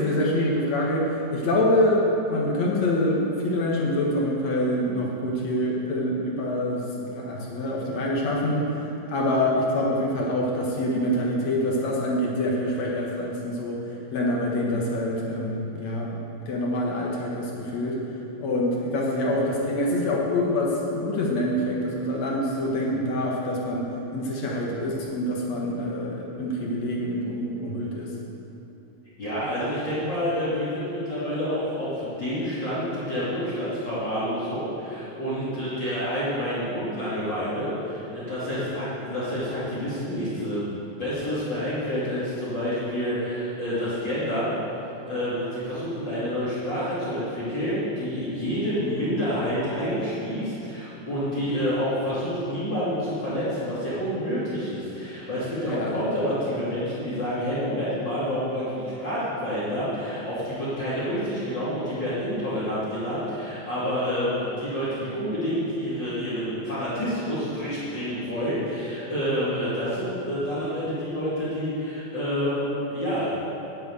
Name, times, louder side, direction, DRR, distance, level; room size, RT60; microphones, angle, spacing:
voice 1, 0.0-13.8 14.1-16.2 16.5-18.0 18.4-23.9 24.1-28.1 38.6-38.7 51.4-51.5 55.7-56.0, left 1 dB, 55° left, -3 dB, 2.3 m, -26 dB
voice 2, 29.2-40.7 41.0-44.6 45.1-73.3, equal, 30° left, -10 dB, 2.9 m, -28 dB
11.0 x 8.0 x 7.9 m, 2.9 s
omnidirectional pair, 4.3 m